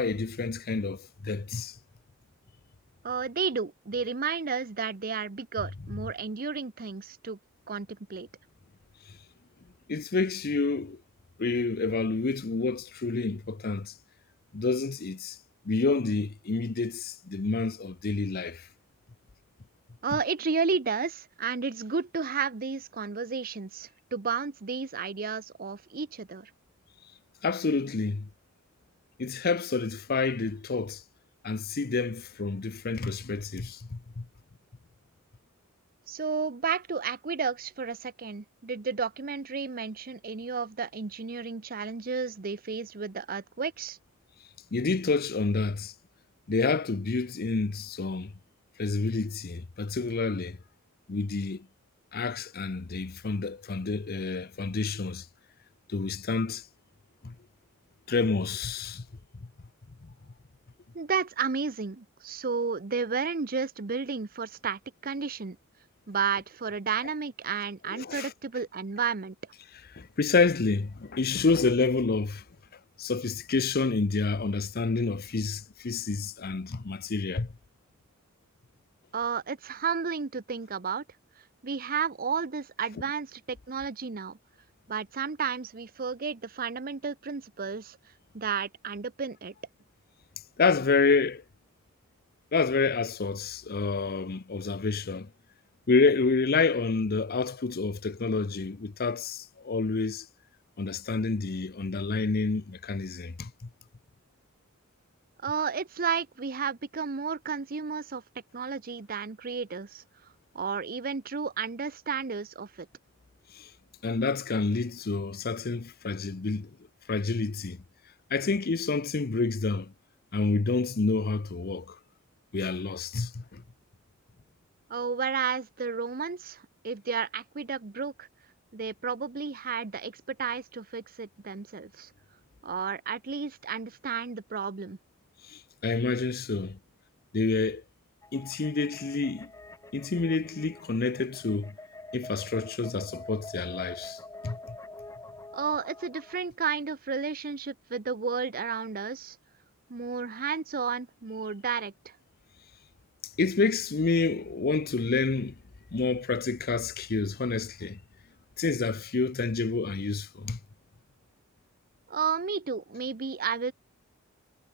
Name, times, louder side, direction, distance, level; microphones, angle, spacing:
voice 1, 0.0-1.8 9.9-11.0 11.4-13.9 14.5-15.4 15.6-18.7 27.4-28.3 29.2-31.0 31.4-34.3 44.7-45.9 46.5-48.3 48.8-50.6 51.1-51.7 52.1-55.3 55.9-56.6 57.2-57.3 58.1-59.1 60.0-60.1 67.9-68.3 69.9-72.4 73.0-77.5 90.6-91.4 92.5-95.3 95.9-100.3 100.8-103.7 113.5-113.7 114.0-116.8 117.1-117.8 118.3-119.9 120.3-122.0 122.5-123.6 135.4-136.8 137.3-137.8 138.3-139.5 139.9-141.7 142.1-144.6 153.4-155.5 155.9-158.0 158.6-160.6, left 4 dB, 45° left, 0.7 m, -28 dB
voice 2, 3.0-7.4 7.7-8.3 20.0-26.5 36.1-44.0 60.9-65.6 66.1-69.4 79.1-81.0 81.6-84.4 84.9-88.0 88.3-89.5 105.4-108.2 108.5-110.0 110.5-112.9 124.9-128.3 128.7-132.1 132.6-135.0 145.5-149.4 149.9-152.1 162.1-163.7, right 5 dB, 45° right, 0.8 m, -32 dB
sound 1, 138.2-146.4, left 2 dB, 15° left, 2.4 m, -46 dB
head